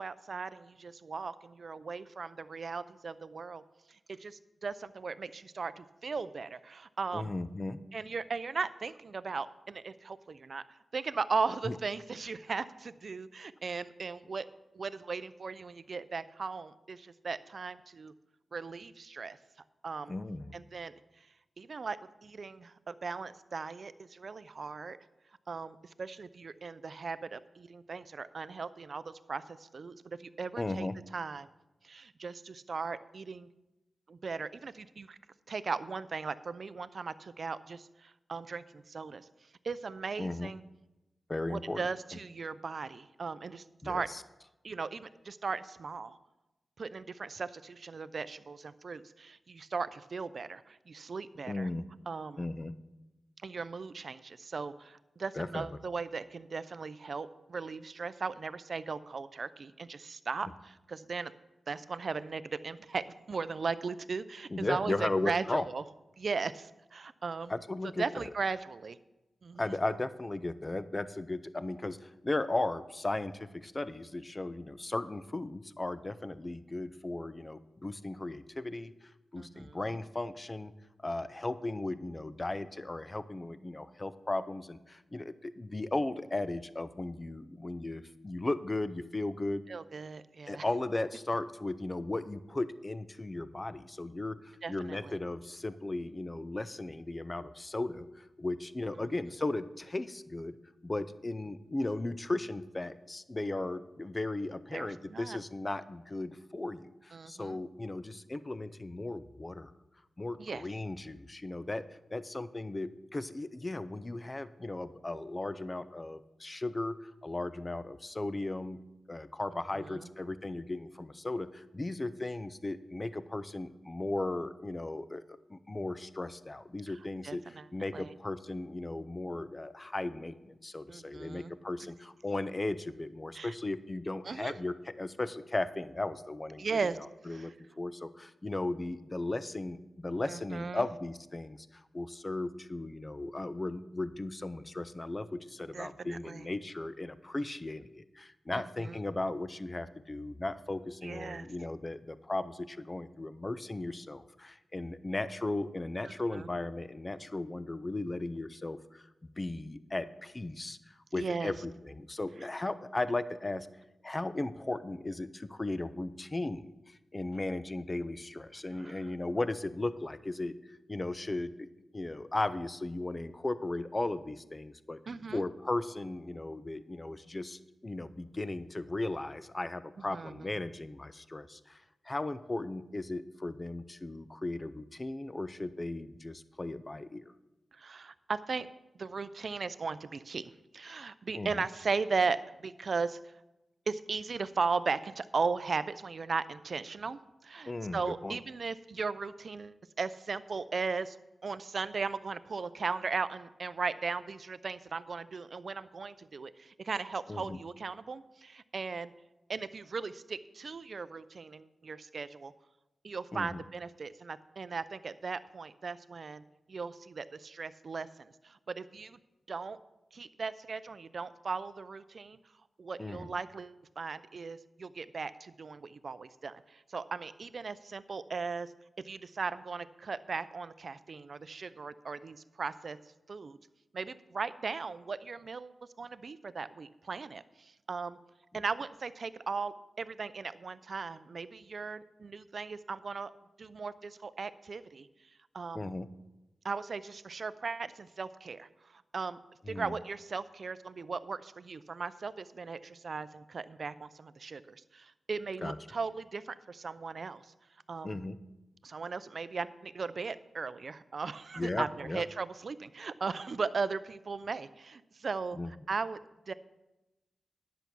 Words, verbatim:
outside and you just walk and you're away from the realities of the world, it just does something where it makes you start to feel better. Um, Mhm. and you're and you're not thinking about, and if hopefully you're not thinking about all the things that you have to do and and what what is waiting for you when you get back home. It's just that time to relieve stress. Um, Mm. and then even like with eating a balanced diet, it's really hard, um, especially if you're in the habit of eating things that are unhealthy and all those processed foods. But if you ever take Mhm. the time just to start eating better, even if you you c- take out one thing, like for me, one time I took out just um, drinking sodas. It's Mhm. amazing Very what it important. does to your body, um, and just start, Yes. you know, even just starting small, putting in different substitutions of vegetables and fruits. You start to feel better, you sleep better. Mm. Um, Mhm. and your mood changes. So that's Definitely. another way that can definitely help relieve stress. I would never say go cold turkey and just stop, because then that's going to have a negative impact more than likely too. It's Yeah, you'll always a have a withdrawal. gradual. Yes. Um, I totally so get definitely that. gradually. I d Mhm. I definitely get that. That's a good t I mean, because there are scientific studies that show, you know, certain foods are definitely good for, you know, boosting creativity, boosting Mhm. brain function, uh, helping with, you know, diet or helping with, you know, health problems. And, you know, th the old adage of when you when you f you look good, you feel good. Feel good. And Yeah. all of that starts with, you know, what you put into your body. So your your method Definitely. of simply, you know, lessening the amount of soda, which, you know, again, Mhm. soda tastes good, but in, you know, nutrition facts, they are very There's apparent that this none. is not good for you. Mhm. So, you know, just implementing more water, more Yes. green juice, you know, that that's something that, because yeah, when you have, you know, a, a large amount of sugar, a large amount of sodium, uh, carbohydrates, Mhm. everything you're getting from a soda. These are things that make a person more, you know, uh, uh, m- more stressed out. These are things that make a Definitely. person, you know, more uh, high maintenance, so to say. They make Mhm. a person on edge a bit more, especially if you don't have Mhm. your, ca- especially caffeine. That was the one ingredient I Yes. was really looking for. So, you know, the the lessening the lessening Mhm. of these things will serve to, you know, uh, re- reduce someone's stress. And I love what you said about being in Definitely. nature and appreciating it, not Mhm. thinking about what you have to do, not focusing on, you Yes. know, the the problems that you're going through, immersing yourself in natural in a natural Mhm. environment and natural wonder, really letting yourself be at peace with Yes. everything. So how I'd like to ask, how important is it to create a routine in managing daily stress? And, and you know, what does it look like? Is it, you know, should, you know, obviously you want to incorporate all of these things, but Mhm. for a person, you know, that, you know, is just, you know, beginning to realize I have a problem Mhm. managing my stress, how important is it for them to create a routine, or should they just play it by ear? I think the routine is going to be key. Be and I Mhm. say that because it's easy to fall back into old habits when you're not intentional. Mm, So good point. even if your routine is as simple as on Sunday, I'm going to pull a calendar out and, and write down these are the things that I'm going to do and when I'm going to do it. It kind of helps hold Mhm. you accountable. And and if you really stick to your routine and your schedule, you'll find the Mhm. benefits. And I and I think at that point, that's when you'll see that the stress lessens. But if you don't keep that schedule and you don't follow the routine, what you'll Mhm. likely find is you'll get back to doing what you've always done. So, I mean, even as simple as if you decide I'm going to cut back on the caffeine or the sugar or, or these processed foods, maybe write down what your meal is going to be for that week. Plan it. Um, and I wouldn't say take it all, everything in at one time. Maybe your new thing is I'm going to do more physical activity. Um, Mhm. I would say just for sure practicing self-care. Um, figure out Mm. what your self-care is going to be, what works for you. For myself, it's been exercise and cutting back on some of the sugars. It may look Gotcha. totally different for someone else. Um, Mhm. someone else, maybe I need to go to bed earlier. Uh, Yeah, I've never yeah. had trouble sleeping, uh, but other people may. So Mhm. I would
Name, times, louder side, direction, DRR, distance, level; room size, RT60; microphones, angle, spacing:
voice 1, 0.0-3.6 4.2-7.3 7.9-10.6 10.9-14.5 14.7-18.1 18.5-19.4 19.8-20.1 20.5-21.0 21.6-25.0 25.5-30.9 31.1-31.5 31.8-33.5 34.1-35.2 35.5-39.3 39.6-40.6 41.5-44.1 44.6-46.2 46.8-51.7 52.1-52.4 53.4-61.3 61.7-65.8 66.2-67.5 68.0-69.0 69.4-69.6 79.4-79.8 89.7-90.6 94.6-95.2 104.7-105.4 107.1-107.6 110.4-110.6 119.8-120.1 127.2-127.6 127.9-128.1 130.9-131.5 133.3-133.5 134.3-134.5 136.6-137.0 137.3-137.5 140.2-140.8 145.7-146.5 148.5-149.0 151.0-151.5 156.3-156.5 161.2-161.5 168.7-169.1 175.1-175.4 180.0-180.5 187.8-188.7 189.0-193.2 193.9-201.2 201.4-209.1 209.5-212.5 213.0-216.4 216.7-219.2 219.5-219.8 220.1-222.4 222.8-228.7 229.0-233.0 233.3-233.6 233.9-238.2 238.5-243.3 243.6-245.1 245.5-245.9 246.6-249.4 249.7-257.5 257.9-258.2 258.8-265.6 265.9-266.2 266.5-266.6, right 4 dB, 55° right, 14 dB, 0.4 m, -37 dB
voice 2, 7.1-7.8 11.7-11.8 20.1-20.5 30.6-30.9 40.2-40.5 41.3-42.2 43.8-44.2 51.5-51.8 52.4-52.7 55.3-55.7 64.5-65.6 67.5-68.3 69.6-78.9 79.3-80.7 81.0-89.6 90.5-100.6 100.8-109.7 110.2-111.8 112.1-118.8 119.1-159.0 159.4-163.7 164.0-171.7 171.9-175.0 175.3-187.2 191.3-191.6 197.7-198.4 207.3-207.6 213.3-213.6 223.0-223.3 245.7-246.1 249.7-250.0 255.6-255.8 258.0-258.4 261.6-262.2 265.5-265.7, left 2 dB, 25° left, 13 dB, 0.5 m, -36 dB
10.5 x 6.9 x 6.1 m, 0.98 s
wide cardioid pair, 95°, 0 cm